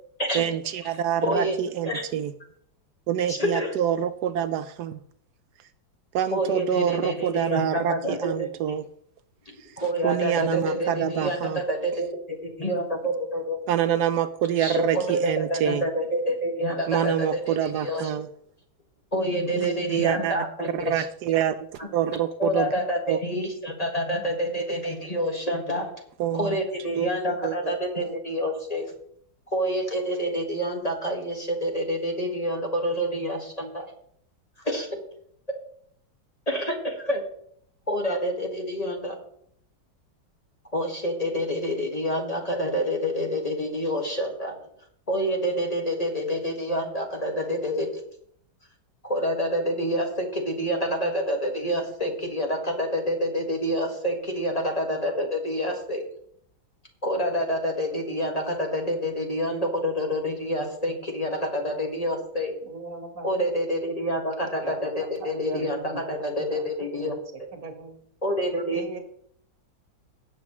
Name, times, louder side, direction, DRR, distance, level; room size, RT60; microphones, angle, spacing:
voice 1, 0.3-2.3 3.1-5.0 6.1-8.8 10.0-11.6 13.7-15.8 16.9-18.3 19.5-20.3 20.7-21.7 21.9-22.7 23.1-23.2 26.2-26.5 27.0-28.1, right 10 dB, 70° right, 12 dB, 1.0 m, -26 dB
voice 2, 1.2-1.6 1.8-2.0 3.3-3.7 6.3-8.5 9.8-13.6 14.6-18.1 19.1-21.0 21.8-21.9 22.4-25.9 26.3-28.9 29.5-33.9 34.6-34.9 36.5-37.2 37.9-39.2 40.7-44.5 45.1-47.9 49.0-56.0 57.0-62.5 63.2-67.2 68.2-68.8, equal, 20° left, 1 dB, 1.6 m, -27 dB
voice 3, 62.6-63.3 64.6-66.6 66.9-67.2 67.5-68.0 68.7-69.0, right 3 dB, 45° right, 4 dB, 1.9 m, -38 dB
17.5 x 7.4 x 3.1 m, 0.66 s
omnidirectional pair, 2.0 m